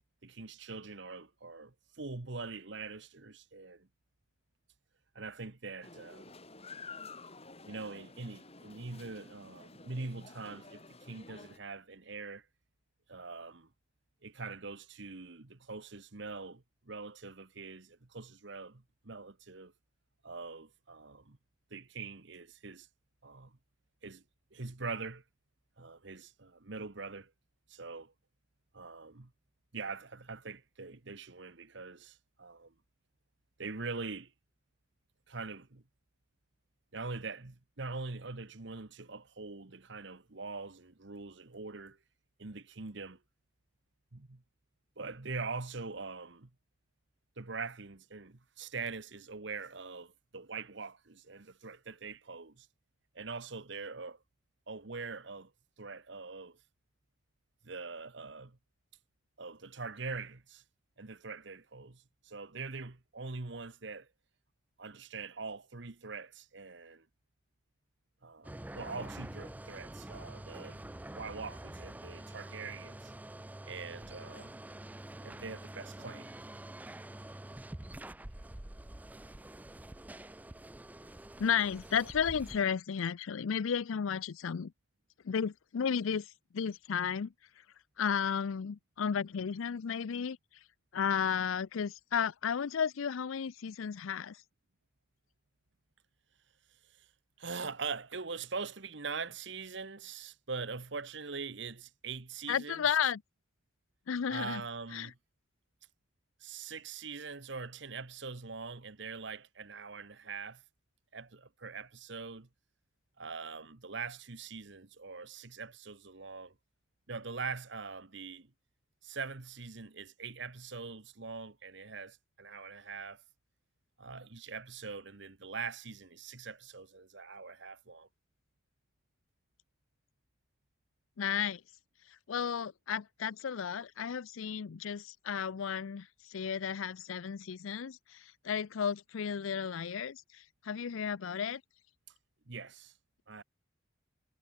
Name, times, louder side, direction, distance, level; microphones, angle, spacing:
voice 1, 0.2-3.9 5.1-6.3 7.7-12.5 13.1-13.7 14.2-19.7 20.2-21.4 21.7-22.9 23.2-23.6 24.0-24.2 24.5-25.2 25.8-27.3 27.7-28.1 28.7-29.3 29.7-32.7 33.6-34.3 35.3-35.8 36.9-42.0 42.4-43.2 44.1-44.4 45.0-46.5 47.4-52.7 53.1-54.2 54.7-55.5 55.8-56.6 57.6-58.6 59.4-60.6 61.0-64.1 64.8-67.1 68.2-70.8 71.1-73.1 73.7-74.5 75.2-76.3 97.0-97.1 97.4-102.8 104.3-105.2 106.4-110.6 111.1-112.5 113.2-116.5 117.1-118.5 119.0-123.2 124.0-128.1 142.5-142.9 143.3-143.4, right 4 dB, 60° right, 1.2 m, -43 dB
sound 1, 5.8-11.6, left 4 dB, 30° left, 3.7 m, -51 dB
sound 2, 68.4-82.6, right 1 dB, 10° right, 0.4 m, -47 dB
voice 2, 81.4-84.7 85.2-87.3 88.0-90.4 90.9-94.4 102.5-103.2 104.1-104.6 104.9-105.1 131.2-131.6 132.3-141.6, left 7 dB, 80° left, 0.5 m, -33 dB
head